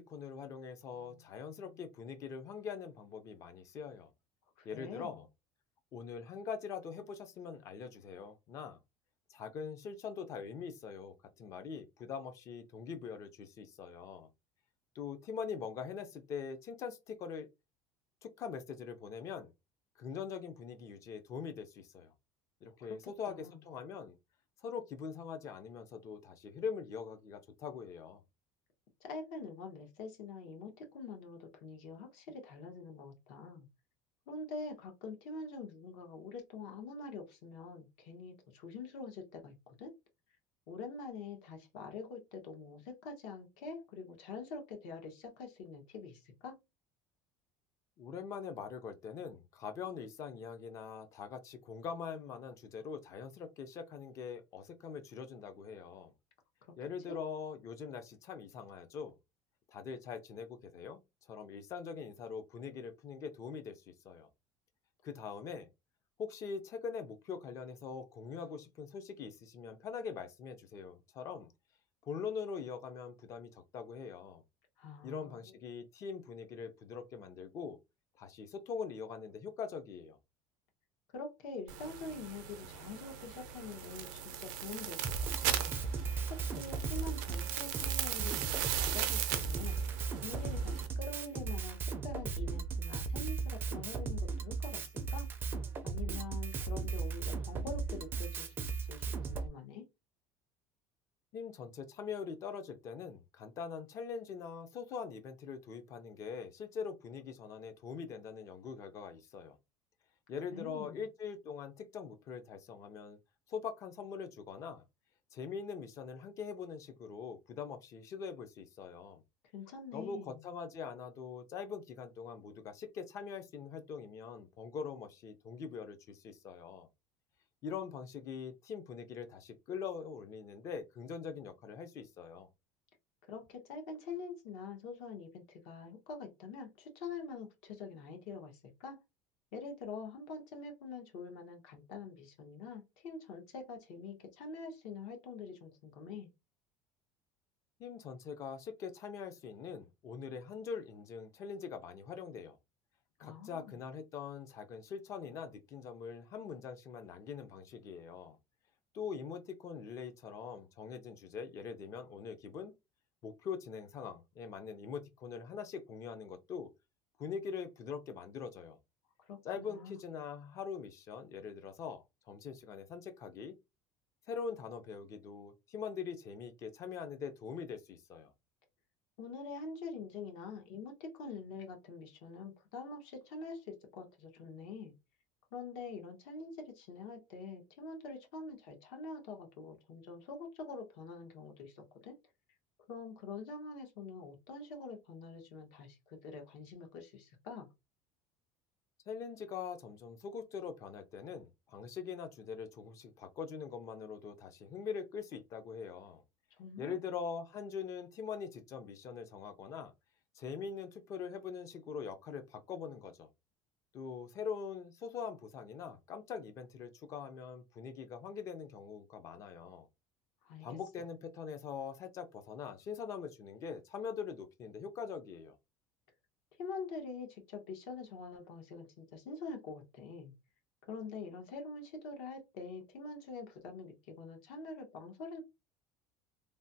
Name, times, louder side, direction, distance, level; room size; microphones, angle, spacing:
voice 1, 0.0-4.1 4.6-5.3 5.9-8.8 9.3-14.3 14.9-17.5 18.2-19.5 20.0-22.1 22.6-24.2 24.6-28.2 48.0-56.1 56.8-59.1 59.7-61.0 61.3-64.3 65.0-65.7 66.2-71.5 72.1-74.4 75.0-77.8 78.2-80.2 101.3-109.6 110.3-113.2 113.5-114.8 115.3-119.2 119.9-126.9 127.6-132.5 147.8-152.6 153.2-158.4 158.9-162.7 163.2-166.7 167.2-168.8 169.4-173.5 174.3-178.3 199.1-206.2 206.8-209.9 210.3-213.3 213.9-219.9 220.6-225.6, left 6 dB, 35° left, 0.5 m, -43 dB
voice 2, 4.6-5.2 23.3-23.6 29.0-33.7 34.3-39.9 40.7-46.5 57.1-57.2 74.8-75.4 81.1-85.1 85.4-85.8 86.3-89.8 90.2-95.3 95.8-99.8 110.5-111.0 119.5-120.4 133.3-138.5 138.8-139.0 139.5-146.3 153.2-153.8 169.2-170.0 179.2-184.9 185.5-192.1 192.9-197.7 206.6-207.0 220.4-220.8 226.6-230.3 230.9-235.4, left 4 dB, 75° left, 1.2 m, -45 dB
sound 1, 81.7-90.9, right 10 dB, 90° right, 0.5 m, -38 dB
Drum kit, 85.0-99.5, right 4 dB, 25° right, 0.4 m, -37 dB
3.2 x 2.2 x 2.7 m
cardioid pair, 175°, 9 cm